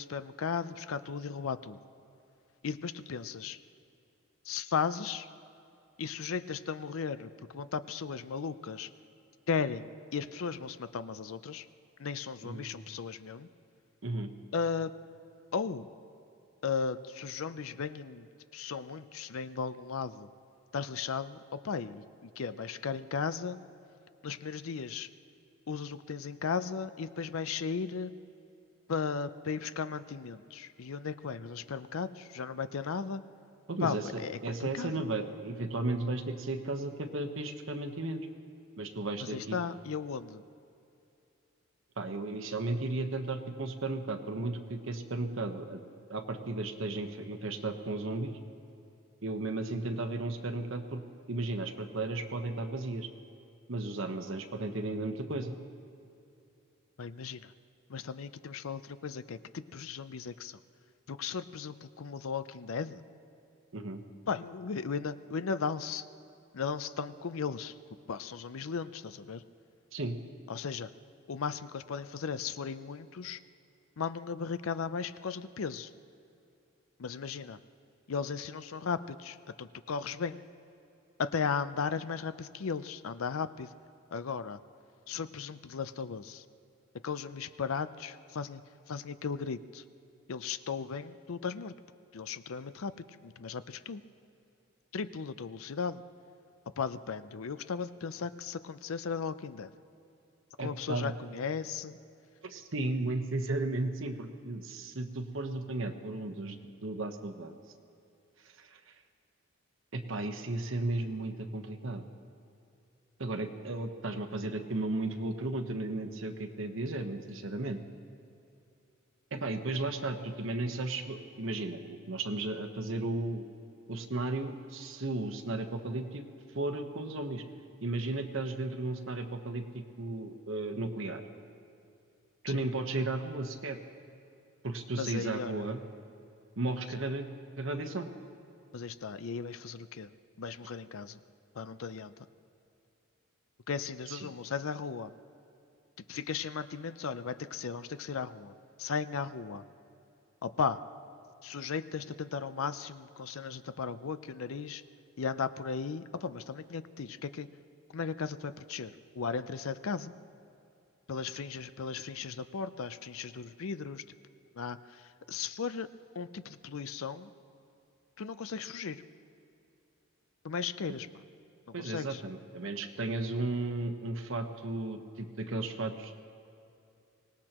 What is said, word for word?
supermercado, buscar tudo e roubar tudo. E depois tu pensas, se fazes e sujeitas-te a morrer porque vão estar pessoas malucas que querem e as pessoas vão se matar umas às outras, nem são zombies, são pessoas mesmo. Uhum. Uh, ou uh, se os zombies vêm, tipo, são muitos, se vêm de algum lado, estás lixado, opa, e o que é? Vais ficar em casa, nos primeiros dias usas o que tens em casa e depois vais sair para, para ir buscar mantimentos. E onde é que vai? Mas aos supermercados? Já não vai ter nada? Mas Pá, essa é essa é a cena, vai. Eventualmente vais ter que sair de casa que é para, para ir buscar mantimentos. Mas tu vais Mas ter aí que ir. está, e aonde? Pá, eu inicialmente iria tentar tipo um supermercado, por muito que, que esse supermercado à partida esteja infe- infestado com zombies, eu mesmo assim tentava ir a um supermercado porque, imagina, as prateleiras podem estar vazias, mas os armazéns podem ter ainda muita coisa. Bem, imagina. Mas também aqui temos que falar outra coisa, que é que tipos de zombies é que são. Porque se for, por exemplo, como o The Walking Dead, Uhum. pá, eu, eu ainda, eu ainda danço. Ainda danço tanto com eles. Porque, pá, são zombies lentos, estás a ver? Sim. Ou seja, o máximo que eles podem fazer é, se forem muitos, mandam a barricada abaixo por causa do peso. Mas imagina, eles em si não são rápidos, então tu corres bem. Até a andar és mais rápido que eles, a andar rápido. Agora, se for por exemplo de Last of Us, aqueles zombies parados fazem, fazem aquele grito. Eles estão bem, tu estás morto. Porque eles são extremamente rápidos, muito mais rápidos que tu. Triplo da tua velocidade. Opá, depende. Eu, eu gostava de pensar que se acontecesse era The Walking Dead. Porque É uma pessoa já pá. conhece. Sim, muito sinceramente sim, porque se tu fores apanhado por um dos do Last of Us, epá, isso ia ser mesmo muito complicado. Agora, eu- estás-me a fazer aqui uma muito boa pergunta, eu nem nem sei o que é que tenho a dizer, muito sinceramente. Epá, e depois lá está, tu também nem sabes, imagina, nós estamos a a fazer o, o cenário, se o cenário apocalíptico for com zombies. Imagina que estás dentro de um cenário apocalíptico eh, nuclear. Tu nem Sim. podes sair à rua sequer, porque se tu Mas saís à aí, olha, rua, morres com a radi- com a radiação. mas aí está. E aí vais fazer o quê? Vais morrer em casa. Pá, não te adianta. Porque é assim, das duas Sim. uma, ou sais à rua, tipo, ficas sem mantimentos, olha, vai ter que ser, vamos ter que sair à rua. Saem à rua. Opa, sujeitas-te a tentar ao máximo, com cenas a tapar a boca e o nariz, e a andar por aí. Opa, mas também tinha que te dizer, que é que, como é que a casa te vai proteger? O ar entra e sai de casa. Pelas frinchas, pelas frinchas da porta, as frinchas dos vidros, tipo, há- se for um tipo de poluição, tu não consegues fugir. Por mais que queiras, pá. Não Pois é, consegues. exatamente. A menos que tenhas um, um fato, tipo daqueles fatos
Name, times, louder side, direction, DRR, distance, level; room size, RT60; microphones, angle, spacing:
voice 1, 0.0-1.8 2.6-3.6 4.4-5.3 6.0-8.9 9.5-11.7 12.0-13.5 14.5-14.9 15.5-15.9 16.6-18.3 18.5-20.3 20.7-23.6 24.2-25.1 25.7-28.1 28.9-33.2 33.8-35.1 39.2-40.4 57.0-57.5 57.9-60.6 61.1-63.0 64.3-66.1 66.5-67.8 68.1-69.4 70.5-70.9 71.3-73.4 74.0-75.9 77.0-77.6 78.1-80.4 81.2-83.7 84.1-84.6 85.1-86.4 87.0-88.6 88.9-89.8 90.3-91.7 92.1-92.9 93.2-94.0 94.9-96.0 96.8-99.7 100.6-102.0 132.5-132.6 135.0-135.7 136.9-137.0 138.7-140.1 140.4-141.2 141.5-142.3 143.7-145.1 146.1-149.6 150.4-150.8 151.4-154.8 155.2-157.5 157.9-160.1 161.1-164.0 164.6-165.9 166.1-167.3 168.2-169.0 170.4-171.1 171.7-172.2, left 6 dB, 75° left, 14 dB, 0.5 m, -36 dB
voice 2, 33.7-38.2 38.8-39.6 42.0-45.8 46.1-48.3 49.2-51.0 51.3-53.1 53.7-55.6 63.7-64.0 69.9-70.2 100.6-101.1 102.4-106.6 106.8-107.6 108.6-108.8 109.9-112.0 113.2-117.8 119.3-123.4 123.9-126.2 126.5-127.4 127.8-129.6 130.0-131.2 132.4-133.8 134.6-135.8 136.6-137.3 137.6-138.1 144.1-144.3 171.7-176.2, right 2 dB, 65° right, 6 dB, 1.1 m, -34 dB
24.5 x 19.0 x 3.0 m, 2.7 s
head